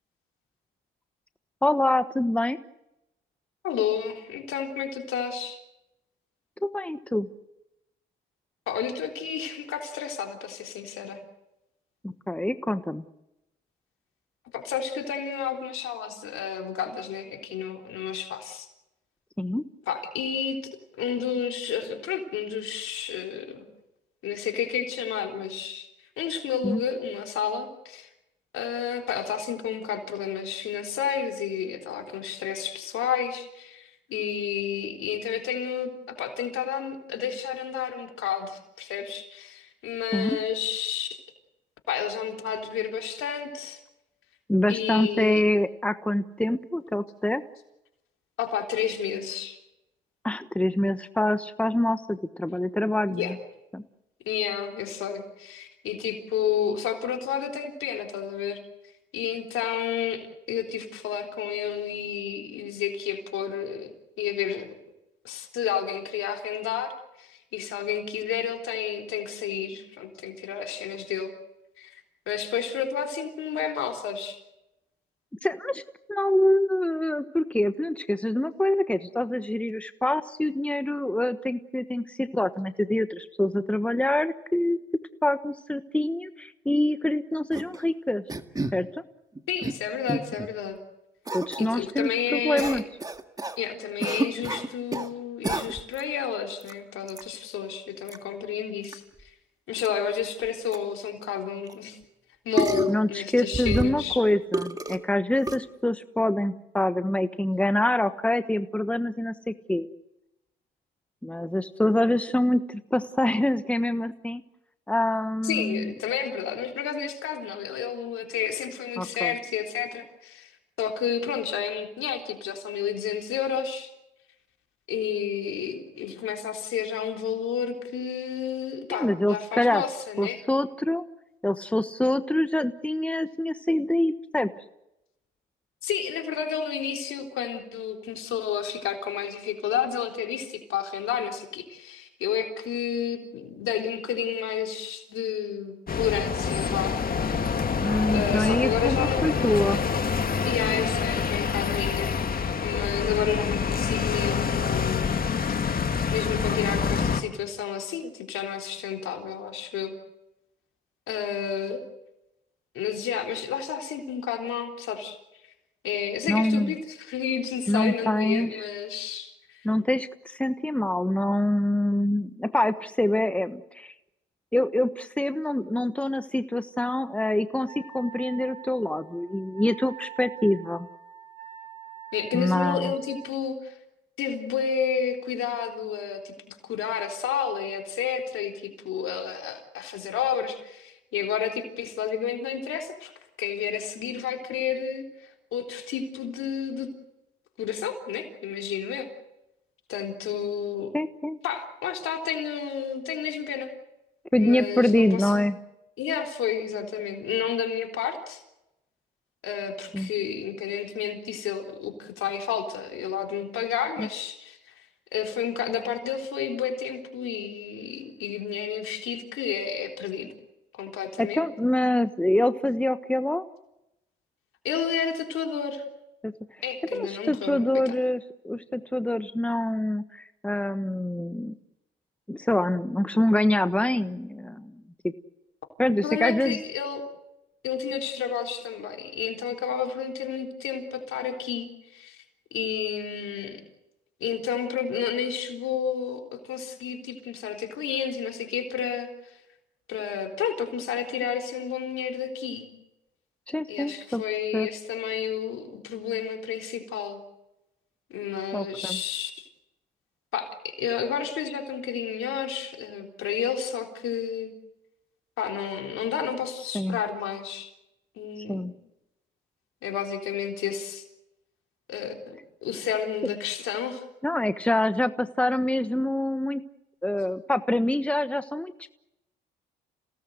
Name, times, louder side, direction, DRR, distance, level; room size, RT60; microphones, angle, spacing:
voice 1, 1.6-2.6 6.6-7.3 12.0-13.0 19.4-19.6 26.6-26.8 40.1-40.4 44.5-47.4 50.2-53.3 53.7-53.8 75.4-75.8 76.1-84.8 85.2-88.2 88.7-89.0 91.3-92.8 102.9-109.9 111.2-114.4 114.9-115.9 119.0-119.3 128.9-129.8 130.2-131.0 131.4-134.5 147.8-149.8 166.3-166.7 167.7-168.5 169.6-173.9 174.5-180.9 182.3-182.9 200.9-201.4 204.3-205.6 209.9-210.1 214.0-214.1 221.2-223.4 226.2-226.3 226.9-231.5 232.3-234.8 235.0-235.1 235.8-236.6 253.5-254.2 254.5-254.7 258.5-259.0 266.7-267.0 268.5-268.7 274.2-276.6 277.0-278.9, left 1 dB, 5° left, 11 dB, 1.2 m, -25 dB
voice 2, 3.6-5.6 8.7-11.2 14.5-18.7 19.9-20.6 21.0-23.7 24.2-25.9 26.2-28.1 28.5-41.2 41.9-43.8 44.7-45.4 48.4-49.6 53.1-53.3 54.3-58.6 59.1-64.7 65.2-66.9 67.2-71.3 71.8-72.0 72.3-74.4 89.5-90.8 91.6-92.8 93.6-99.3 99.7-102.0 102.4-104.2 115.4-120.5 120.8-123.9 124.9-130.4 135.8-147.0 148.1-149.2 150.5-155.2 156.1-159.9 161.1-161.8 162.7-165.2 165.8-169.6 182.1-183.7 184.2-193.1 193.4-196.9 197.6-199.1 199.9-200.9 201.4-203.7 204.4-205.5 206.0-208.4 209.4-214.6 215.1-220.3 220.7-221.4 224.6-225.8 226.6-227.9 236.0-237.1 237.6-241.7 241.9-242.2 242.5-243.6 244.2-249.1 249.9-252.7 253.7-257.2 258.1-259.5 260.3-264.5 265.4-267.7 268.2-268.7 269.8-271.0 271.9-274.0, left 8 dB, 75° left, 3 dB, 3.7 m, -31 dB
sound 1, 87.5-87.8 88.3-88.8 89.4-89.8 90.1-90.5 91.3-91.6 92.6-93.6 94.0-95.1 95.4-96.0 96.6-96.7 97.1-97.2 98.1-98.2 98.8-98.9 99.2-99.3 99.8-99.9 100.5-100.6 100.7-100.8 101.7-101.8 102.5-103.0 103.5-104.2 104.5-105.0 105.4-105.6, right 2 dB, 15° right, 1.9 m, -29 dB
sound 2, 145.9-157.2, left 6 dB, 45° left, 2.1 m, -27 dB
Wind instrument woodwind instrument, 177.7-183.3, right 10 dB, 40° right, 5.4 m, -44 dB
28.5 x 18.0 x 8.0 m, 0.90 s
supercardioid pair, 65°, 21 cm